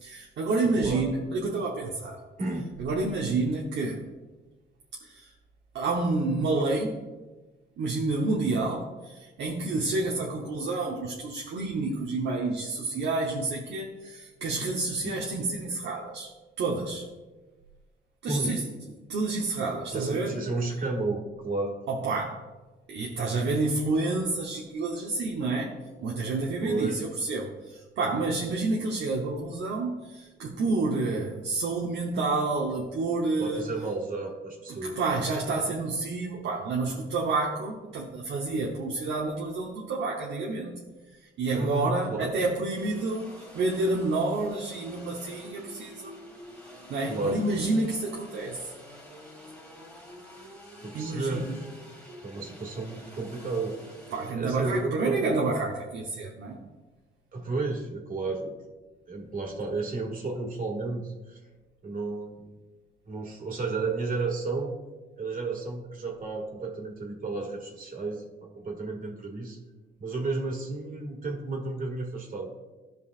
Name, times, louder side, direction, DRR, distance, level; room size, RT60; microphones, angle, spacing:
voice 1, 0.0-2.2 2.8-4.1 5.0-5.3 5.7-6.9 7.8-16.3 16.6-17.1 18.2-18.6 19.1-20.4 21.9-22.4 22.9-33.6 34.7-40.8 41.2-46.2 46.9-48.7 50.9-51.6 54.1-56.6, right 3 dB, 70° right, -2 dB, 1.0 m, -29 dB
voice 2, 2.4-2.7 18.3-18.6 19.9-21.8 26.6-27.0 32.1-32.2 33.4-35.0 41.5-42.3 47.1-47.4 50.8-51.6 52.2-54.0 54.3-55.2 57.3-58.6 59.1-61.5 61.8-62.5 63.1-64.7 65.2-69.6 70.0-72.5, right 3 dB, 45° right, 0 dB, 2.0 m, -32 dB
Lambo idle and rev, 42.7-54.3, left 1 dB, 5° left, 2.2 m, -47 dB
15.0 x 5.4 x 2.5 m, 1.2 s
cardioid pair, 90°, 20 cm